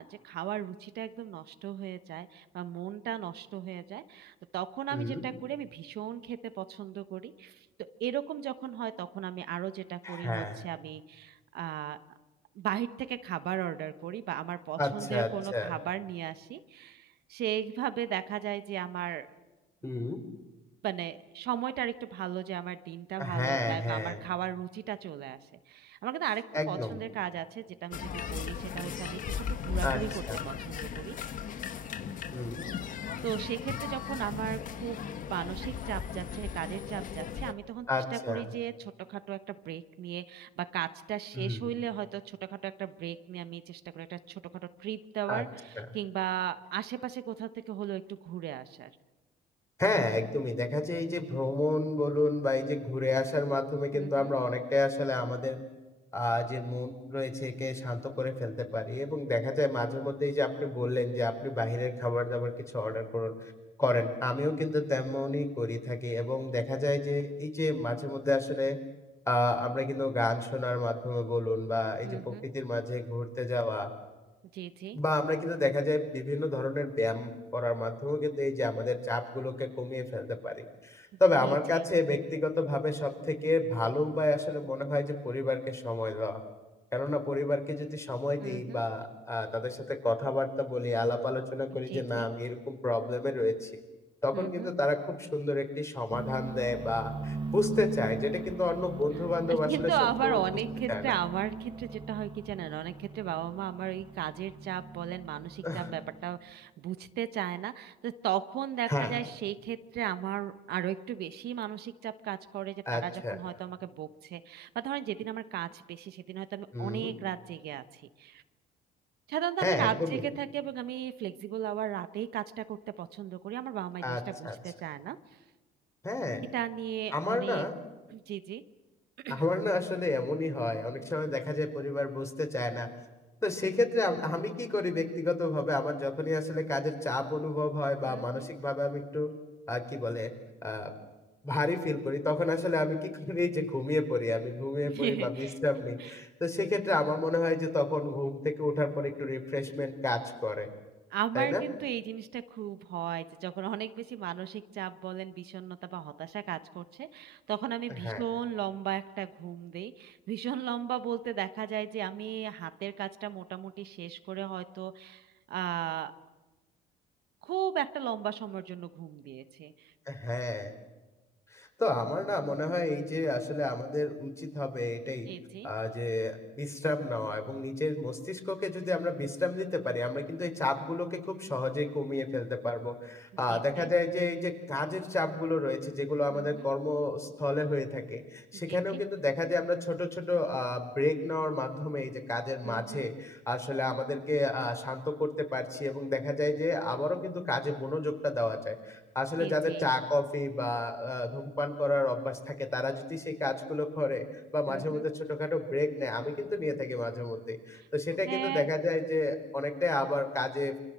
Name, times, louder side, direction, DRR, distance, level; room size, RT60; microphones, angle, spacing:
voice 1, 0.0-7.7 8.0-12.0 12.5-19.3 20.8-25.4 25.7-30.1 30.4-31.4 33.2-35.0 35.3-37.9 38.1-44.4 44.8-48.9 53.9-54.3 72.0-72.4 74.5-75.0 81.4-81.8 88.4-88.8 91.9-92.3 94.3-94.7 99.5-118.4 119.3-125.2 126.5-127.6 128.1-128.6 129.2-129.4 138.0-138.5 144.9-145.6 146.0-146.1 151.1-166.1 167.4-169.9 175.3-175.7 183.5-183.9 186.3-186.7 188.5-189.0 192.6-193.1 199.4-199.9 204.7-205.0 208.2-208.7, right 12 dB, 70° right, 12 dB, 1.3 m, -36 dB
voice 2, 4.9-5.2 10.0-10.6 14.8-15.7 19.8-20.2 23.2-24.2 26.5-27.0 29.8-30.4 32.3-32.7 37.9-38.5 41.3-41.7 45.3-45.4 45.8-45.9 49.8-55.6 56.1-63.5 63.8-68.8 69.3-73.9 74.9-86.4 86.9-93.7 94.2-99.9 100.2-100.4 100.9-101.1 105.6-105.9 108.9-109.1 112.9-113.4 116.7-117.1 119.6-120.2 124.0-124.6 126.0-126.4 127.1-127.7 129.3-132.9 133.4-139.3 139.7-140.3 140.6-140.9 141.4-150.7 151.3-151.6 158.0-158.2 170.1-170.7 171.5-175.3 175.6-210.8, left 2 dB, 15° left, 7 dB, 4.6 m, -31 dB
sound 1, 27.9-37.5, left 7 dB, 50° left, 1.5 m, -37 dB
sound 2, 96.1-106.3, right 4 dB, 30° right, 1.0 m, -40 dB
28.0 x 24.5 x 7.7 m, 1.1 s
cardioid pair, 110°, 17 cm